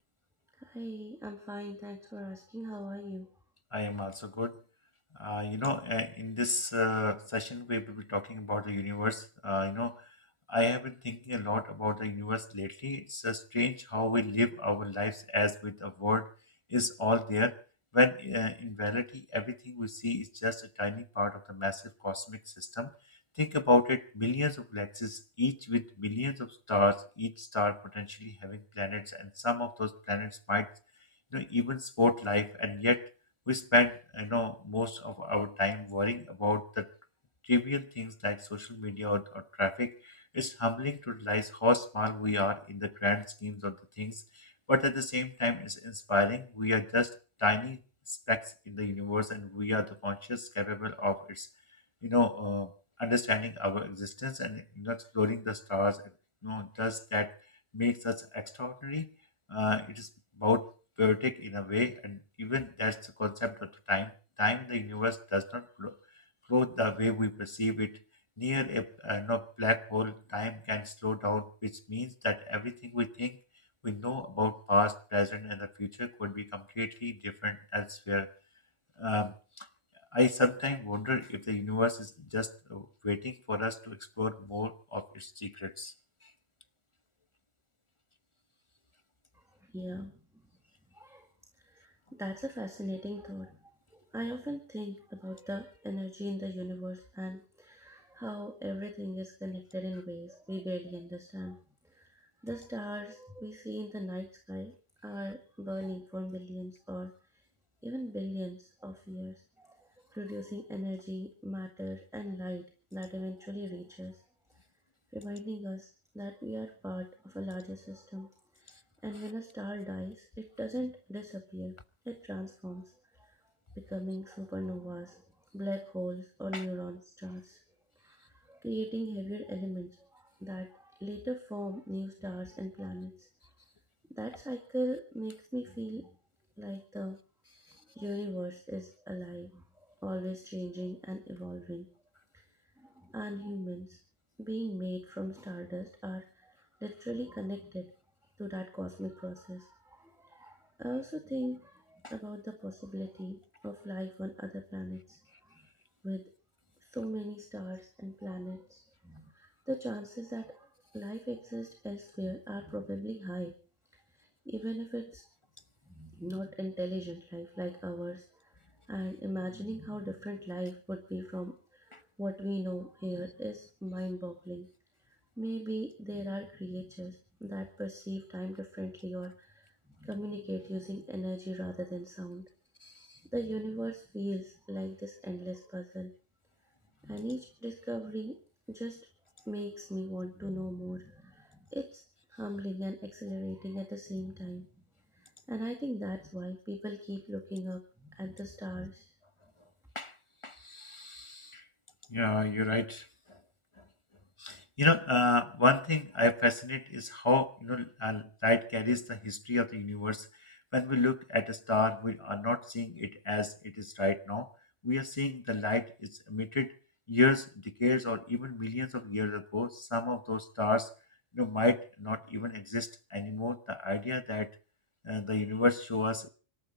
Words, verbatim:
Hi, I'm fine. Thanks for asking. How are you? I am also good. Uh, you know, uh, in this uh, session, we will be talking about the universe. Uh, you know, I have been thinking a lot about the universe lately. It's uh, strange how we live our lives as with a word is all there, when uh, in reality, everything we see is just a tiny part of the massive cosmic system. Think about it, millions of galaxies, each with millions of stars, each star potentially having planets, and some of those planets might you know, even support life, and yet we spend you know most of our time worrying about the trivial things like social media or, or traffic. It's humbling to realize how small we are in the grand schemes of the things, but at the same time it's inspiring. We are just tiny specks in the universe, and we are the conscious capable of its you know uh, understanding our existence, and you know exploring the stars you know does that makes us extraordinary. Uh, it is about poetic in a way, and even that's the concept of the time. Time in the universe does not flow, flow the way we perceive it. Near a uh, no, black hole, time can slow down, which means that everything we think we know about past, present, and the future could be completely different elsewhere. Um, I sometimes wonder if the universe is just uh, waiting for us to explore more of its secrets. Yeah, that's a fascinating thought. I often think about the energy in the universe and how everything is connected in ways we barely understand. The stars we see in the night sky are burning for millions or even billions of years, producing energy, matter, and light that eventually reaches, reminding us that we are part of a larger system. And when a star dies, it doesn't disappear, it transforms, becoming supernovas, black holes, or neutron stars, creating heavier elements that later form new stars and planets. That cycle makes me feel like the universe is alive, always changing and evolving, and humans, being made from stardust, are literally connected to that cosmic process. I also think about the possibility of life on other planets. With so many stars and planets, the chances that life exists elsewhere are probably high, even if it's not intelligent life like ours. And imagining how different life would be from what we know here is mind boggling. Maybe there are creatures that perceive time differently or communicate using energy rather than sound. The universe feels like this endless puzzle, and each discovery just makes me want to know more. It's humbling and exhilarating at the same time, and I think that's why people keep looking up at the stars. Yeah, you're right. You know, uh, one thing I fascinate is how you know uh, light carries the history of the universe. When we look at a star, we are not seeing it as it is right now. We are seeing the light is emitted years, decades, or even millions of years ago. Some of those stars, you know, might not even exist anymore. The idea that uh, the universe shows us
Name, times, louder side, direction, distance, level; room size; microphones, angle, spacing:
voice 1, 0.6-3.3 89.7-90.1 90.9-91.3 91.7-93.6 93.9-101.6 101.9-104.7 105.0-107.1 107.8-114.2 115.1-115.9 116.1-118.3 118.7-121.7 122.1-122.9 123.2-123.4 123.8-125.2 125.5-127.6 128.0-133.3 134.1-136.1 136.6-137.2 137.9-139.7 140.0-141.9 142.3-142.4 142.8-144.0 144.4-147.9 148.4-155.2 156.0-156.2 156.8-163.5 164.2-165.2 165.9-168.5 168.9-174.7 175.4-179.7 180.0-182.5 183.3-186.1 187.0-188.4 188.7-189.0 189.4-192.0 192.3-194.7 195.1-199.1, equal, 5° right, 1.9 m, -39 dB
voice 2, 3.7-4.6 5.2-10.0 10.5-16.3 16.7-17.6 17.9-22.9 23.4-30.7 31.3-33.1 33.5-36.9 37.4-47.1 47.4-47.8 48.3-51.5 52.0-52.7 53.0-56.1 56.4-57.3 57.7-59.1 59.5-60.1 60.4-60.7 61.0-64.1 64.4-66.0 66.5-68.0 68.4-73.4 73.8-78.3 79.0-79.7 80.1-85.9 126.5-126.6 152.0-152.1 182.8-182.9 199.9-200.1 200.4-201.6 202.1-203.4 204.4-214.5 214.8-216.7 217.1-220.9 221.3-224.5 225.0-226.3, left 2 dB, 30° left, 0.9 m, -31 dB
25.5 x 13.0 x 4.2 m
omnidirectional pair, 1.1 m